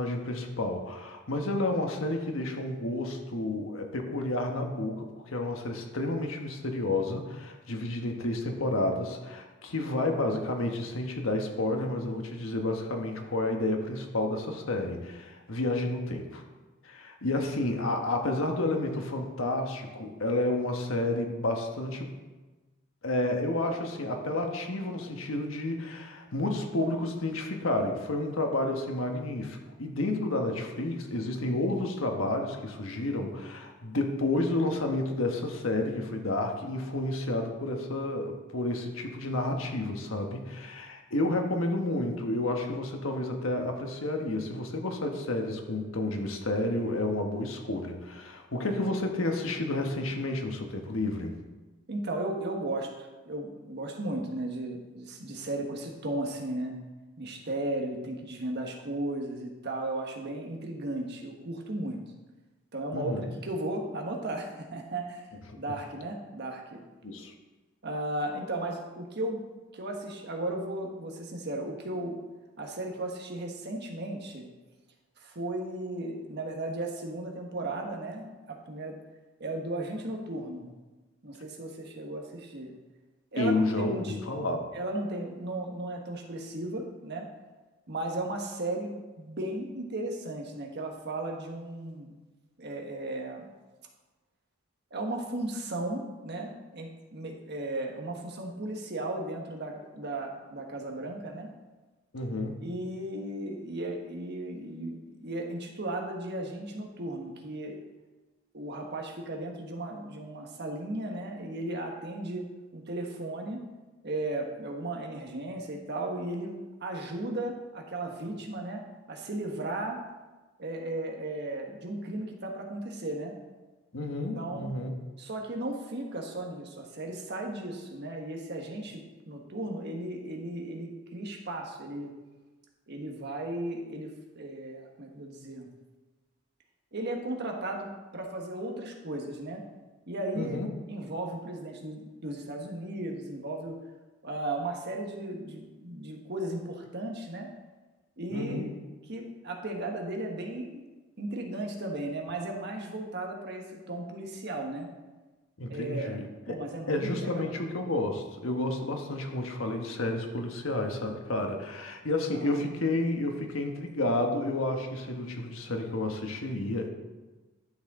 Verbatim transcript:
personagem principal, mas ela é uma série que deixa um gosto é, peculiar na boca, porque ela é uma série extremamente misteriosa, dividida em três temporadas, que vai basicamente, sem te dar spoiler, mas eu vou te dizer basicamente qual é a ideia principal dessa série: viagem no tempo. E assim, a, apesar do elemento fantástico, ela é uma série bastante, é, eu acho assim, apelativa no sentido de muitos públicos se identificarem. Foi um trabalho assim magnífico. E dentro da Netflix existem outros trabalhos que surgiram depois do lançamento dessa série, que foi Dark, influenciado por essa, por esse tipo de narrativa, sabe? Eu recomendo muito. Eu acho que você talvez até apreciaria. Se você gostar de séries com tom de mistério, é uma boa escolha. O que é que você tem assistido recentemente no seu tempo livre? Então, eu, eu gosto. Eu gosto muito, né, de, de série com esse tom assim, né, mistério, tem que desvendar as coisas e tal, eu acho bem intrigante, eu curto muito. Então é uma outra aqui que eu vou anotar. Dark, né? Dark. Isso. Uh, então, mas o que eu, que eu assisti, agora eu vou, vou ser sincero, o que eu, a série que eu assisti recentemente foi, na verdade, é a segunda temporada, né? A primeira é a do Agente Noturno. Não sei se você chegou a assistir. Ela eu já ouvi falar. Ela não, tem, não, não é tão expressiva, né? Mas é uma série bem interessante, né? Que ela fala de um... É, é, é uma função, né? É uma função policial dentro da, da, da Casa Branca, né? Uhum. E, e, é, e, e é intitulada de Agente Noturno, que o rapaz fica dentro de uma, de uma salinha, né? E ele atende um telefone, é, alguma emergência e tal, e ele ajuda aquela vítima, né, a se livrar é, é, é, de um crime que está para acontecer, né? Uhum, então, uhum. Só que não fica só nisso, a série sai disso, né? E esse agente noturno, ele, ele, ele cria espaço, ele, ele vai, ele, é, como é que eu vou dizer? Ele é contratado para fazer outras coisas, né? E aí uhum. envolve o presidente dos Estados Unidos, envolve uh, uma série de, de, de coisas importantes, né? E uhum. que a pegada dele é bem intrigante também, né? Mas é mais voltada para esse tom policial, né? Entendi. É, é, é justamente legal. O que eu gosto. Eu gosto bastante, como eu te falei, de séries policiais, sabe, cara? E assim, eu fiquei, eu fiquei intrigado. Eu acho que seria o tipo de série que eu assistiria.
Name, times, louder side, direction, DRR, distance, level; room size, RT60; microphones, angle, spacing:
voice 1, 0.0-16.4 16.8-22.2 23.0-51.3 62.9-63.3 65.5-65.6 67.0-67.3 83.4-84.7 102.1-102.6 123.9-124.9 140.4-140.7 148.3-148.7 155.6-156.6 156.9-166.9, left 2 dB, 90° left, 4 dB, 1.2 m, -30 dB
voice 2, 51.9-56.8 57.2-62.0 62.7-65.2 65.6-66.8 67.8-69.4 69.7-72.2 72.6-74.5 75.2-78.9 79.4-80.7 81.2-82.7 83.3-84.1 84.7-87.3 87.9-92.1 92.6-93.4 94.9-101.5 102.6-107.8 108.5-112.5 112.7-113.6 114.0-118.8 119.1-120.0 120.6-123.4 124.3-124.7 125.2-132.1 132.9-134.1 134.3-135.7 136.9-139.6 140.1-140.6 140.9-143.8 144.2-147.5 148.2-148.7 149.1-150.8 151.2-154.9 155.7-157.4 162.3-162.6, right 1 dB, 55° right, 1 dB, 1.4 m, -35 dB
11.5 x 6.7 x 3.7 m, 1.2 s
head